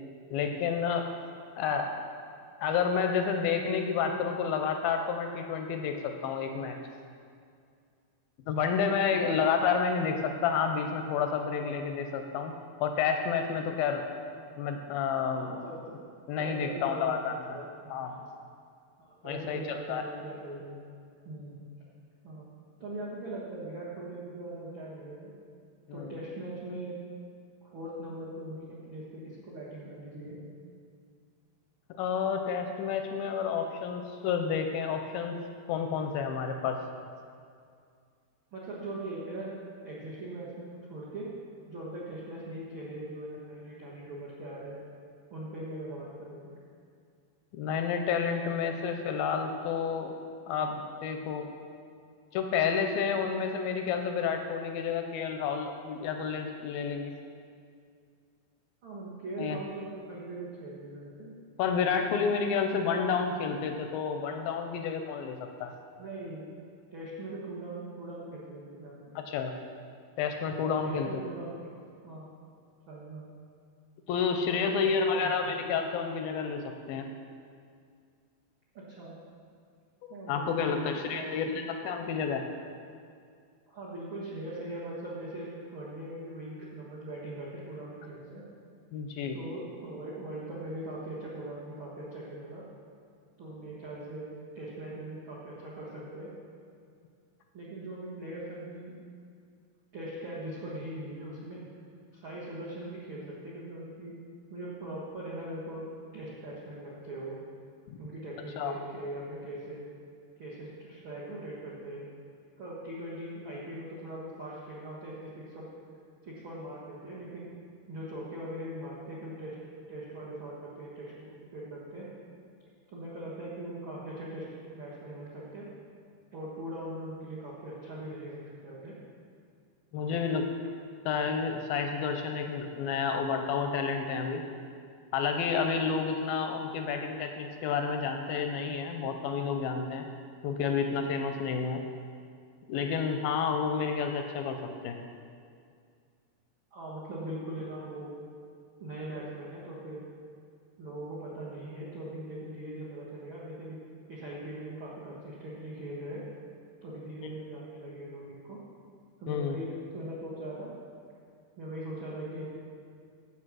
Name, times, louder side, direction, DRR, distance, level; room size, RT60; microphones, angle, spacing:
voice 1, 0.3-1.1 1.6-1.9 2.6-6.8 8.5-12.5 12.8-14.0 14.6-15.6 16.3-17.6 17.9-18.2 19.2-20.1 25.9-26.1 31.9-35.4 35.7-36.8 47.5-50.2 50.5-51.5 52.3-57.1 59.4-59.6 61.6-65.7 69.2-69.5 70.2-71.2 74.1-77.1 80.0-82.4 88.9-89.4 107.9-108.0 108.6-108.7 129.9-130.5 131.1-134.4 135.1-140.1 140.4-141.8 142.7-144.6 144.8-145.0 159.3-159.6, left 6 dB, 80° left, 5 dB, 2.2 m, -30 dB
voice 2, 9.0-9.6 15.3-16.0 16.4-18.1 19.0-20.8 21.2-21.6 22.2-22.5 22.8-25.3 25.9-27.0 27.6-30.4 38.5-39.5 39.8-41.3 41.7-44.7 45.3-46.5 58.8-61.3 66.0-66.5 66.9-69.0 70.8-71.7 72.0-72.3 72.9-73.2 74.5-75.5 78.7-79.2 80.1-81.6 83.7-88.4 89.3-92.6 93.4-94.3 94.5-96.3 97.5-98.9 99.9-101.6 102.1-104.2 104.5-105.9 106.1-107.4 108.0-109.8 110.4-112.1 112.6-115.6 116.2-117.5 117.9-119.5 119.9-122.1 122.9-124.5 124.7-125.7 126.3-128.9 146.7-148.1 148.8-150.0 150.8-153.8 154.1-156.2 156.8-158.6 159.2-160.7 161.6-162.5, right 1 dB, 60° right, -6 dB, 1.3 m, -41 dB
10.0 x 7.4 x 6.1 m, 2.2 s
omnidirectional pair, 4.6 m